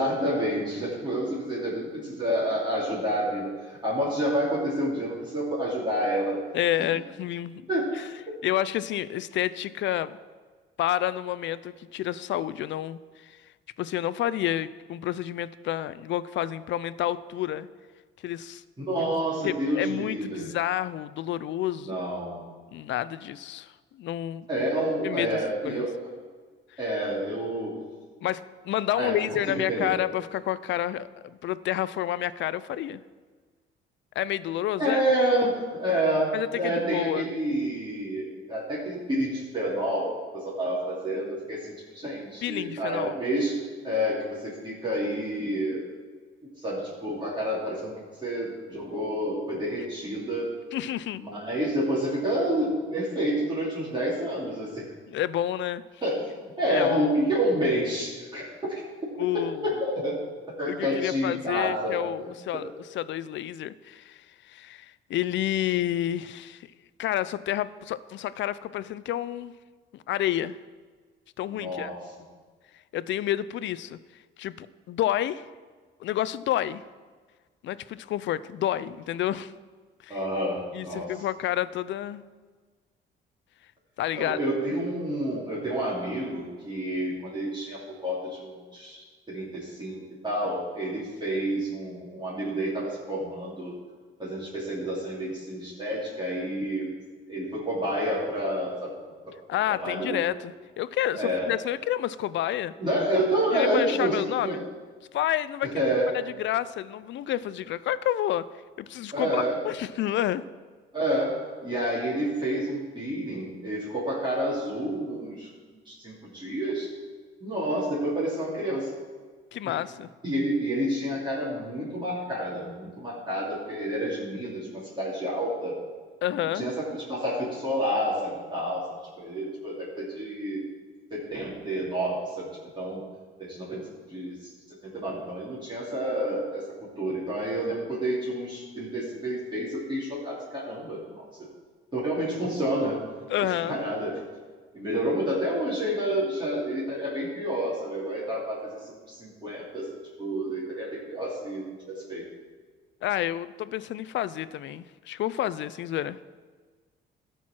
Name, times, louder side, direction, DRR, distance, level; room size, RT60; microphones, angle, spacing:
voice 1, 0.0-6.4 7.7-7.9 18.9-20.5 21.9-22.4 24.5-26.1 26.8-27.8 28.9-30.0 34.8-43.6 43.8-45.8 46.6-47.9 48.2-50.5 51.2-54.9 56.0-58.8 59.6-60.3 60.6-62.0 62.5-62.6 71.5-72.0 80.1-81.1 84.1-93.7 94.2-96.9 97.3-98.9 99.7-100.3 101.1-101.5 102.8-104.6 105.7-106.1 109.1-109.6 110.9-115.5 115.8-116.9 117.4-118.9 119.7-119.8 120.2-125.7 126.3-128.8 129.2-130.6 131.1-132.5 132.7-133.0 133.4-133.8 134.1-134.5 134.9-136.7 137.0-141.3 141.9-143.0 143.6-144.2 144.7-149.9 150.2-152.2, right 1 dB, 20° right, -7 dB, 2.9 m, -29 dB
voice 2, 6.5-7.6 7.9-8.1 8.4-10.2 10.8-13.4 13.8-17.7 18.2-18.6 19.4-22.0 22.7-23.7 24.0-24.5 25.0-25.3 25.6-25.9 28.2-33.0 34.2-35.0 36.3-37.3 42.4-43.1 50.7-51.2 55.1-55.8 56.7-57.1 59.2-59.7 60.7-66.7 67.0-69.5 69.9-70.6 71.4-71.9 72.9-74.0 74.4-75.5 76.0-76.8 77.6-79.5 80.0-80.2 80.7-82.3 84.0-84.4 99.5-102.7 103.5-104.6 105.1-105.7 106.4-108.4 108.8-110.4 119.5-120.1 126.2-126.7 143.3-143.8 153.0-156.2, left 12 dB, 70° left, 17 dB, 0.4 m, -29 dB
12.5 x 4.6 x 5.9 m, 1.4 s
cardioid pair, 90°, 20 cm